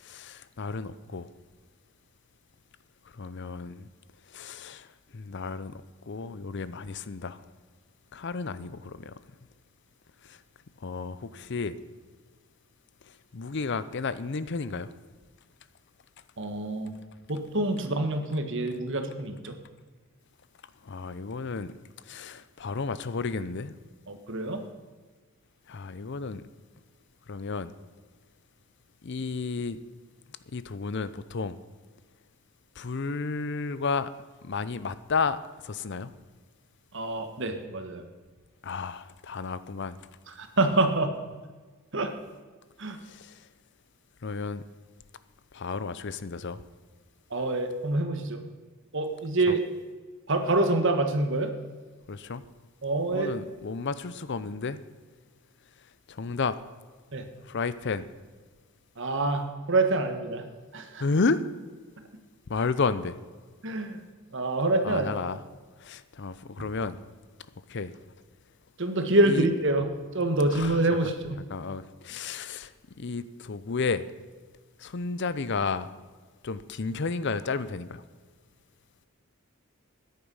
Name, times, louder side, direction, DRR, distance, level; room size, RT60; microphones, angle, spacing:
voice 1, 0.0-1.3 3.1-3.9 4.3-4.9 5.1-7.4 8.1-9.2 10.2-10.4 10.8-11.8 13.3-14.9 20.8-21.7 22.1-23.7 25.7-26.4 27.3-27.7 29.0-29.8 30.5-31.6 32.8-34.1 34.4-36.1 38.6-40.0 43.0-43.4 44.2-44.6 45.5-46.6 49.5-49.6 52.1-52.4 53.1-54.8 56.1-56.6 57.4-58.1 61.0-61.4 62.5-63.2 64.8-65.4 65.8-67.0 67.7-67.9 69.2-69.5 70.5-70.8 71.5-74.1 74.8-75.9 76.4-78.0, left 4 dB, 55° left, 15 dB, 0.6 m, -32 dB
voice 2, 16.4-16.9 17.3-19.6 24.1-24.6 36.9-38.0 40.4-41.2 41.9-42.1 42.8-43.0 47.3-48.4 48.9-49.6 50.3-51.5 52.8-53.3 57.1-57.2 59.0-60.5 60.7-61.0 63.6-64.0 64.3-65.1 68.8-69.9 70.1-71.4, right 2 dB, 55° right, 6 dB, 1.5 m, -26 dB
13.5 x 10.5 x 5.5 m, 1.4 s
head